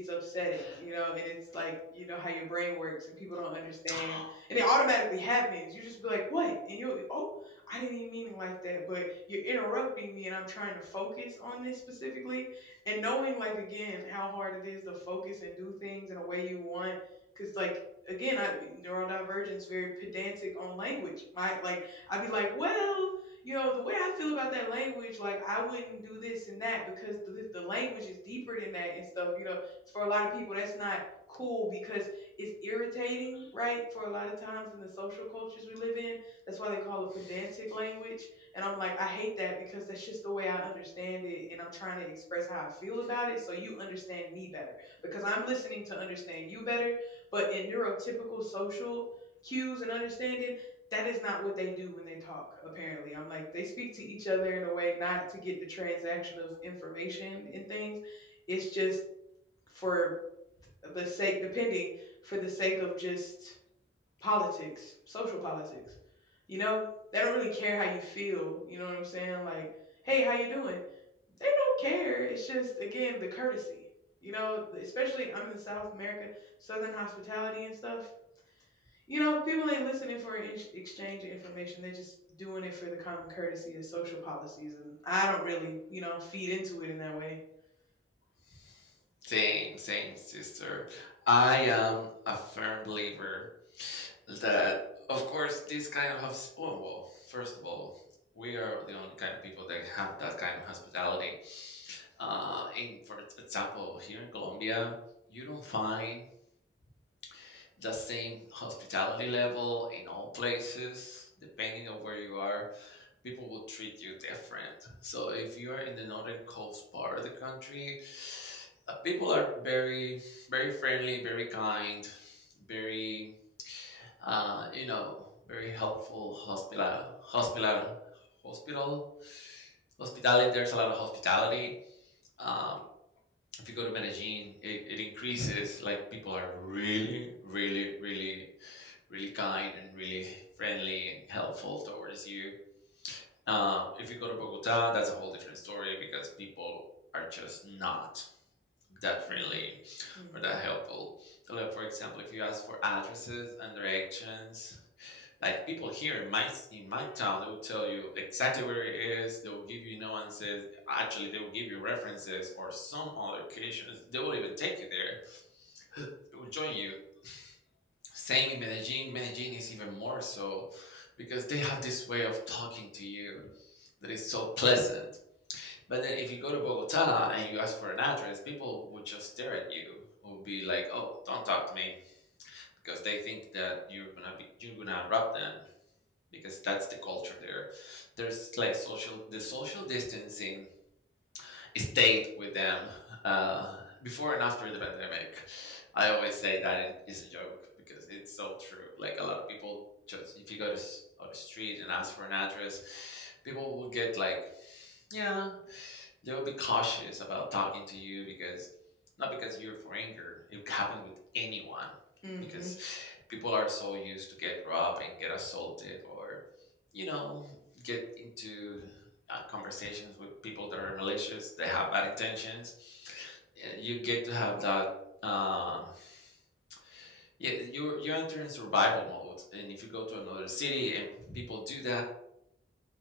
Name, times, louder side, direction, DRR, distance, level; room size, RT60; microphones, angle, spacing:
voice 1, 0.0-4.2 4.5-7.2 7.7-17.0 17.4-17.7 18.1-23.1 23.4-31.0 31.3-36.2 36.5-38.3 38.5-49.0 49.4-50.7 50.9-59.0 59.7-60.1 60.8-63.5 64.2-65.8 66.5-66.8 67.1-69.6 70.0-70.8 71.4-73.8 74.2-76.3 76.6-78.1 79.1-82.1 82.4-87.4 149.3-149.5 150.2-150.4 212.2-212.7, equal, 20° left, -3 dB, 0.7 m, -35 dB
voice 2, 3.9-4.3 37.2-37.4 88.7-88.8 89.2-93.4 93.7-94.8 95.1-97.9 98.4-103.2 103.5-104.9 105.3-106.2 107.3-111.3 111.6-118.7 119.0-123.3 123.6-127.9 128.4-129.7 130.0-131.7 132.4-132.8 133.6-142.5 143.0-146.8 147.1-148.3 149.0-165.4 165.7-167.0 167.2-167.5 168.1-173.4 173.8-175.1 175.5-180.0 180.2-181.9 182.4-184.3 184.6-185.6 186.4-186.8 187.0-190.7 191.3-197.5 197.9-199.8 200.1-208.7 209.2-211.9 212.5-216.4 216.9-217.6 217.8-219.0 219.3-224.9 225.2-226.3 226.8-232.0, left 2 dB, 75° left, 0 dB, 0.6 m, -35 dB
2.3 x 2.2 x 2.8 m, 0.78 s
head